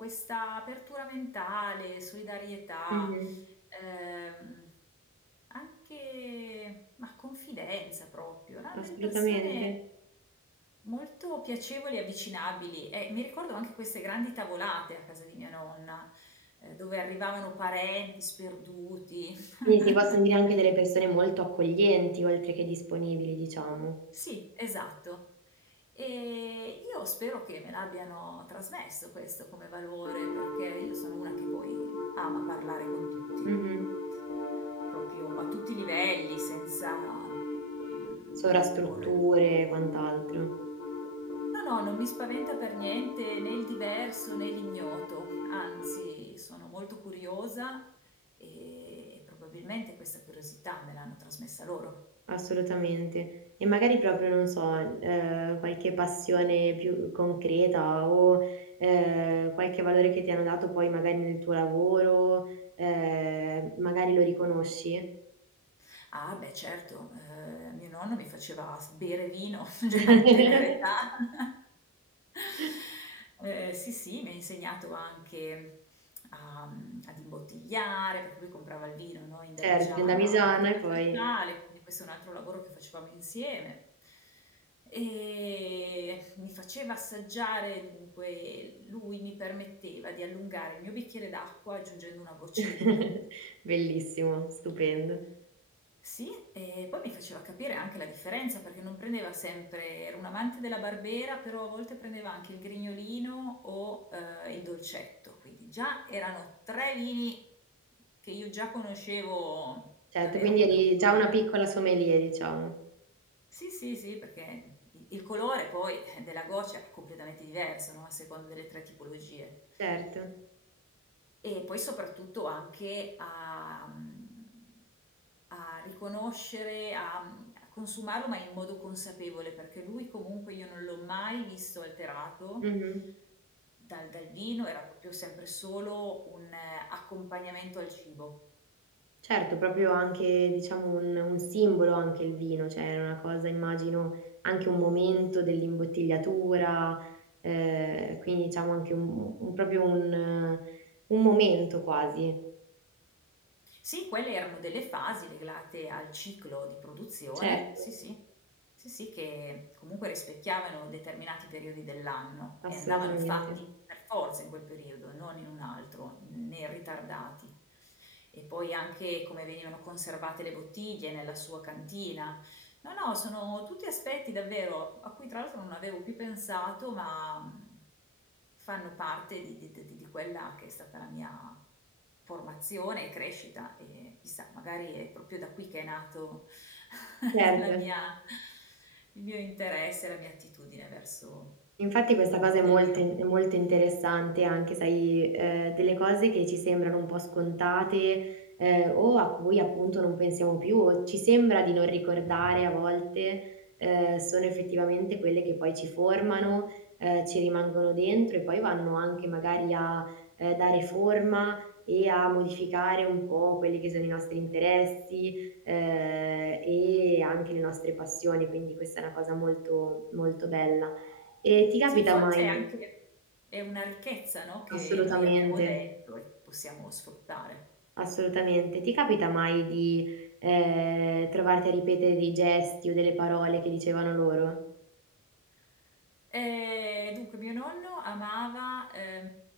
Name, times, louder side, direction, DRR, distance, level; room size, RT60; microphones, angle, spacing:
voice 1, 0.0-3.4 3.7-4.7 5.5-9.7 10.8-20.2 20.5-20.6 24.1-25.2 25.6-33.5 34.9-37.4 37.9-38.4 38.8-39.1 41.5-47.8 48.4-52.0 65.8-71.5 72.3-75.7 76.3-80.6 80.9-83.8 84.0-84.6 84.9-93.1 96.0-107.4 108.2-109.9 110.2-111.3 113.5-119.9 121.4-124.8 125.5-132.7 133.8-138.3 153.7-158.2 158.8-163.4 163.9-167.5 167.8-177.8 178.6-181.6 182.3-191.5 192.3-193.0 221.9-222.9 223.5-227.6 236.3-239.3, left 1 dB, 15° left, 4 dB, 0.5 m, -39 dB
voice 2, 2.9-3.3 8.7-9.7 19.7-23.9 33.4-34.0 38.4-40.6 52.3-53.3 53.6-65.0 69.9-70.8 72.6-72.7 79.6-81.2 92.6-95.2 110.1-112.8 119.8-120.4 132.6-133.0 139.2-144.2 144.4-147.1 147.4-150.6 151.1-152.3 157.4-157.9 162.6-163.4 187.3-187.8 191.8-203.4 203.8-206.7 207.0-210.1 210.4-221.1 221.4-222.6 224.7-225.8 228.0-234.6, right 4 dB, 70° right, 9 dB, 0.5 m, -27 dB
sound 1, 30.0-46.0, left 2 dB, 80° left, 1.0 m, -38 dB
3.5 x 3.4 x 4.2 m, 0.76 s
head